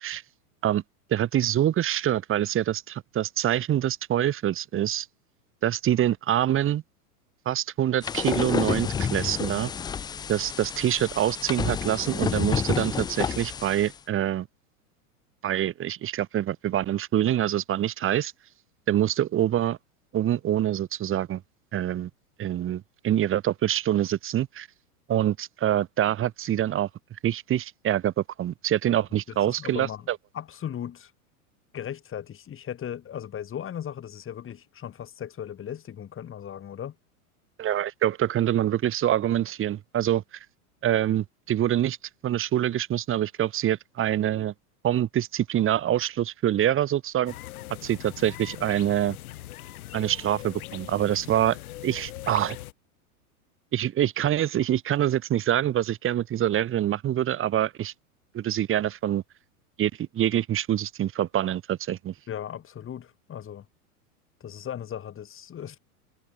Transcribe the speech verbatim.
Ähm, der hat die so gestört, weil es ja das, Ta- das Zeichen des Teufels ist, dass die den armen, fast hundert Kilo Neuntklässler das, das T-Shirt ausziehen hat lassen und er musste dann tatsächlich bei, äh, bei ich, ich glaube, wir, wir waren im Frühling, also es war nicht heiß, der musste ober, oben ohne sozusagen ähm, in, in ihrer Doppelstunde sitzen. Und äh, da hat sie dann auch richtig Ärger bekommen. Sie hat ihn auch nicht Das ist aber rausgelassen. mal absolut gerechtfertigt. Ich hätte, also bei so einer Sache, das ist ja wirklich schon fast sexuelle Belästigung, könnte man sagen, oder? Ja, ich glaube, da könnte man wirklich so argumentieren. Also, ähm, die wurde nicht von der Schule geschmissen, aber ich glaube, sie hat eine, vom Disziplinarausschluss für Lehrer sozusagen, hat sie tatsächlich eine, eine Strafe bekommen. Aber das war, ich, ah, ich, ich kann jetzt, ich, ich kann das jetzt nicht sagen, was ich gerne mit dieser Lehrerin machen würde, aber ich würde sie gerne von jeg jeglichem Schulsystem verbannen, tatsächlich. Ja, absolut. Also, das ist eine Sache, das,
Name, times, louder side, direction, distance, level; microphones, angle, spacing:
voice 1, 1.1-5.1 5.6-6.8 7.5-9.7 10.3-14.5 15.4-18.3 18.9-19.8 20.1-21.4 21.7-22.1 22.4-24.7 25.1-26.9 27.2-30.2 37.6-40.2 40.8-42.0 42.2-44.5 44.8-47.3 47.8-49.2 49.9-51.6 51.8-52.6 53.7-57.9 58.3-59.2 59.8-62.1, right 11 dB, 30° right, 1.8 m, -25 dB
sound 1, 8.0-13.9, left 7 dB, 10° left, 0.4 m, -29 dB
voice 2, 29.3-30.1 30.3-31.1 31.7-37.0 62.3-63.7 64.4-65.8, left 9 dB, 30° left, 7.5 m, -37 dB
sound 2, 47.3-52.7, left 15 dB, 70° left, 2.0 m, -41 dB
hypercardioid pair, 110°, 45 cm